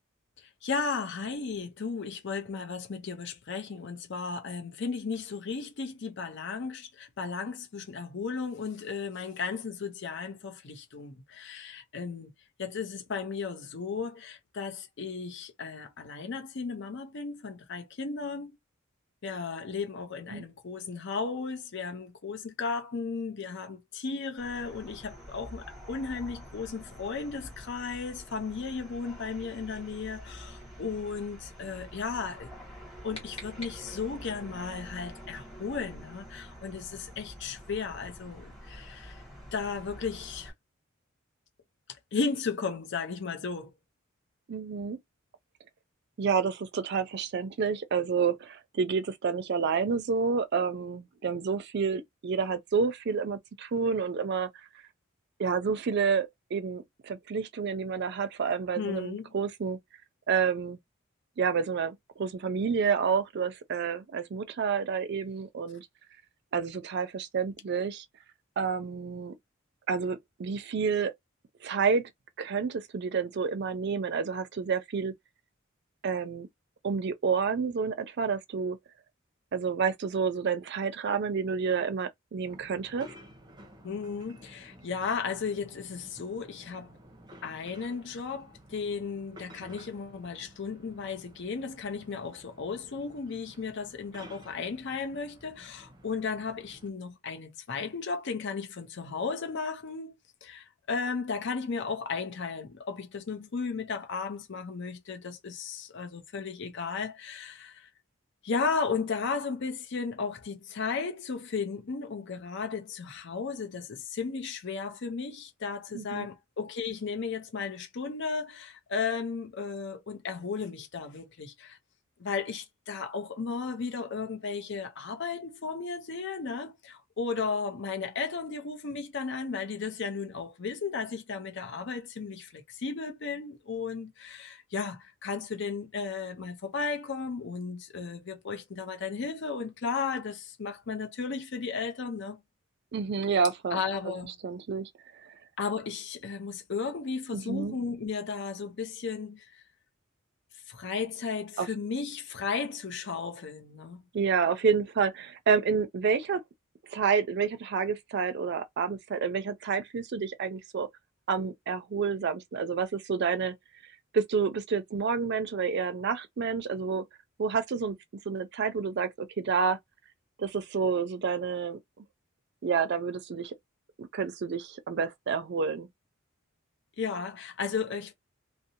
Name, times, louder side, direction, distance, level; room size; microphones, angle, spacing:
voice 1, 0.4-12.3 12.6-18.6 19.2-32.5 33.0-39.2 39.5-40.5 42.1-43.7 58.8-59.2 83.8-86.9 87.4-100.2 100.4-107.9 108.4-121.8 122.2-142.4 143.7-144.3 145.6-149.6 150.7-154.0 177.0-178.1, left 5 dB, 60° left, 0.6 m, -35 dB
sound 1, 24.4-40.5, equal, ahead, 1.2 m, -47 dB
sound 2, 32.6-34.3, left 2 dB, 30° left, 1.0 m, -47 dB
voice 2, 44.5-45.0 46.2-54.5 55.4-59.8 60.3-60.8 61.4-65.9 66.5-68.1 68.6-69.4 69.9-71.1 71.6-72.1 72.4-75.1 76.0-76.5 76.8-78.8 79.5-83.1 115.9-116.3 142.9-143.8 144.4-144.9 145.2-145.3 147.3-147.7 151.6-151.7 154.1-156.4 156.9-160.9 161.3-163.5 163.8-167.0 167.4-168.0 168.3-169.8 170.4-171.8 172.6-173.5 174.0-175.9, right 5 dB, 55° right, 0.4 m, -29 dB
sound 3, 82.4-96.9, equal, 20° right, 0.7 m, -53 dB
2.6 x 2.0 x 2.7 m
head